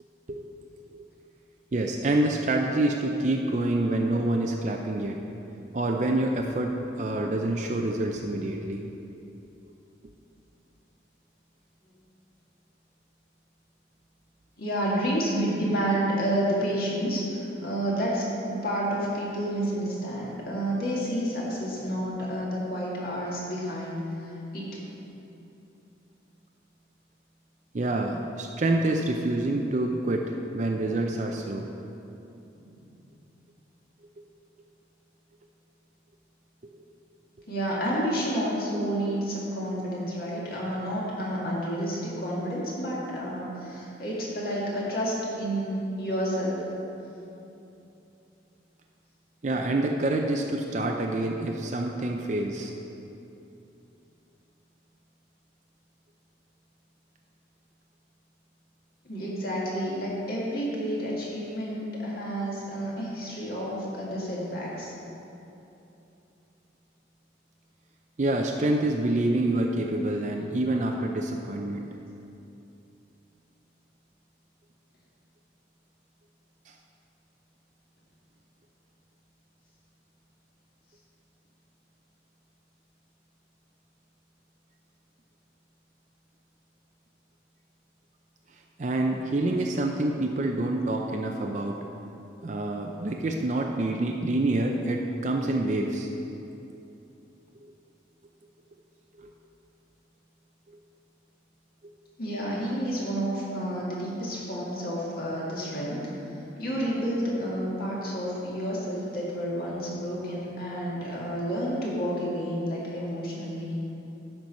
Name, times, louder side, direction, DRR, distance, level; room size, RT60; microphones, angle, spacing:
voice 1, 1.7-5.2 5.7-8.8 27.7-31.7 49.4-52.7 68.2-71.9 88.8-91.8 92.4-96.1 99.2-99.3, right 2 dB, 40° right, 2 dB, 0.4 m, -27 dB
voice 2, 14.6-24.0 24.5-24.8 32.5-32.7 37.5-46.6 59.1-64.9 102.2-106.1 106.6-113.7, equal, 50° left, -5 dB, 1.9 m, -30 dB
12.0 x 4.6 x 5.3 m, 2.9 s
head